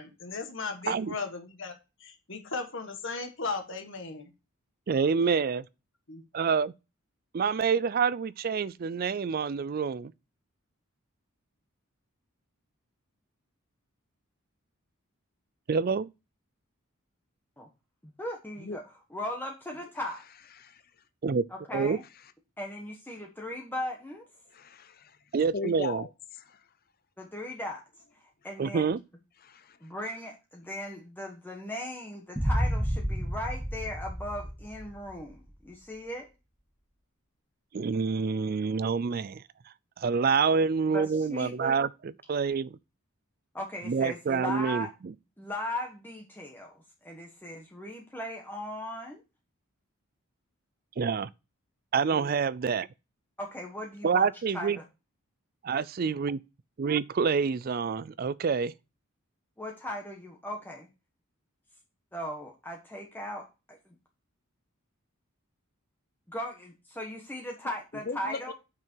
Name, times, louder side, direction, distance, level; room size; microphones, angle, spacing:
voice 1, 0.0-1.7 2.0-4.3 6.1-6.2, left 4 dB, 60° left, 1.5 m, -36 dB
voice 2, 4.9-5.6 6.3-6.7 7.3-10.1 15.7-16.1 21.2-21.4 21.7-22.0 25.3-26.0 28.6-29.0 37.7-39.4 40.0-42.8 43.9-44.9 51.0-51.3 51.9-52.9 54.0-54.8 55.6-56.4 56.8-58.7, right 5 dB, 45° right, 0.4 m, -27 dB
voice 3, 18.0-18.8 19.1-20.2 21.5-22.0 22.6-24.2 27.2-27.8 28.4-28.9 29.8-36.3 40.9-41.8 43.5-44.9 45.4-49.2 52.1-52.3 53.4-54.3 54.5-54.8 59.6-60.9 62.1-64.0 66.3-68.5, left 1 dB, 10° left, 1.2 m, -38 dB
voice 4, 24.5-25.2 25.5-26.1 26.4-26.6 29.4-29.8 68.1-68.5, left 4 dB, 45° left, 0.7 m, -38 dB
sound 1, 32.4-35.3, equal, 5° right, 0.9 m, -30 dB
7.5 x 6.1 x 4.5 m
head